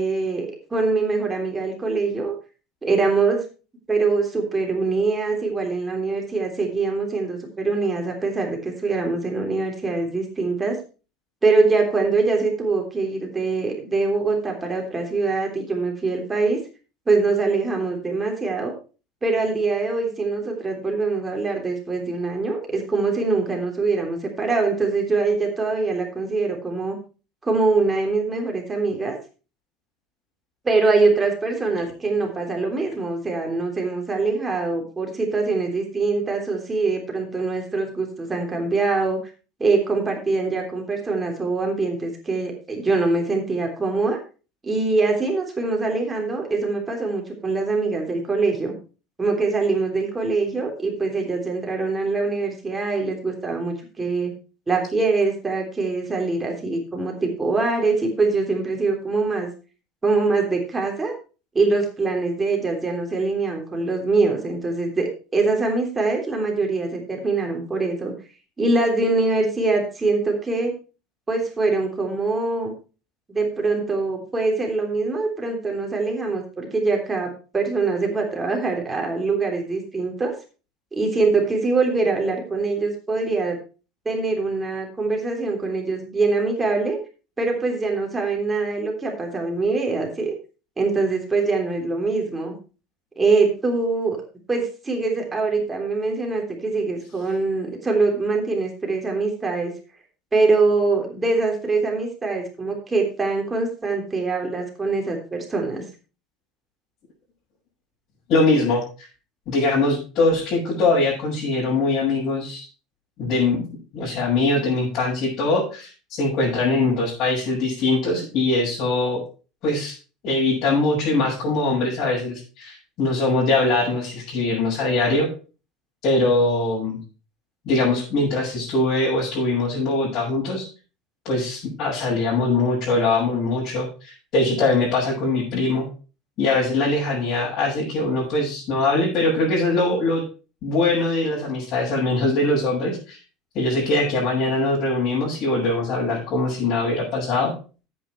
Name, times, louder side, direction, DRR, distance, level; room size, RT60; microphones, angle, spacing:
voice 1, 0.0-2.4 2.8-3.4 3.9-10.8 11.4-16.6 17.1-18.7 19.2-27.0 27.4-29.2 30.6-39.2 39.6-44.2 44.6-48.7 49.2-54.3 54.7-59.5 60.0-61.1 61.6-68.1 68.6-70.7 71.3-72.7 73.3-80.3 80.9-83.6 84.1-87.0 87.4-90.4 90.8-92.5 93.2-94.2 94.5-99.7 100.3-105.8, right 3 dB, 15° right, 1 dB, 3.3 m, -23 dB
voice 2, 108.3-109.1 109.5-112.7 113.2-119.2 119.6-119.9 120.2-125.3 126.0-127.0 127.6-130.7 131.2-135.9 136.4-140.2 140.6-143.2 143.5-147.5, left 2 dB, 50° left, -8 dB, 6.5 m, -22 dB
9.9 x 8.9 x 4.6 m, 0.34 s
cardioid pair, 145°, 0 cm